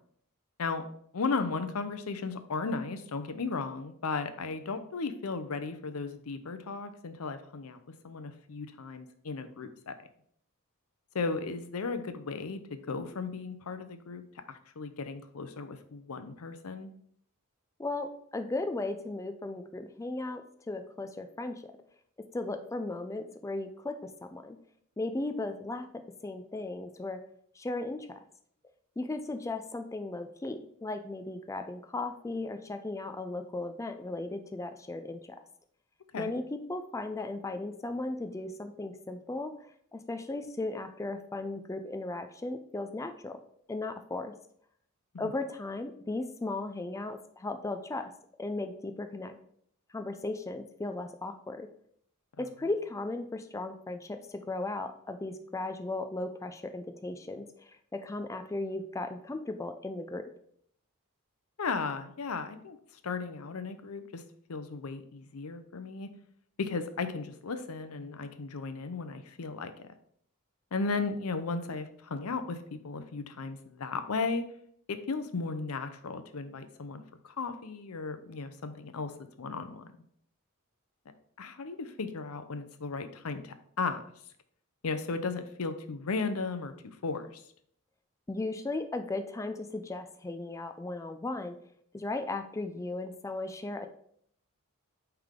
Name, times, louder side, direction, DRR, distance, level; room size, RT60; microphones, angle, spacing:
voice 1, 1.1-9.9 11.1-14.2 14.5-16.9 36.1-36.3 61.6-62.8 63.0-64.2 64.5-66.1 66.6-69.7 70.7-74.4 74.9-79.1 79.4-79.9 81.4-84.0 84.8-87.4, left 4 dB, 80° left, 9 dB, 0.6 m, -35 dB
voice 2, 17.8-21.6 22.3-24.6 25.0-25.9 26.2-27.2 27.6-28.1 29.0-35.4 36.2-39.5 39.9-43.4 43.7-44.3 45.2-48.1 48.4-49.4 49.9-51.7 52.4-60.3 88.3-91.6 91.9-93.9, left 2 dB, 15° left, 8 dB, 0.4 m, -36 dB
9.0 x 3.5 x 3.6 m, 0.65 s
head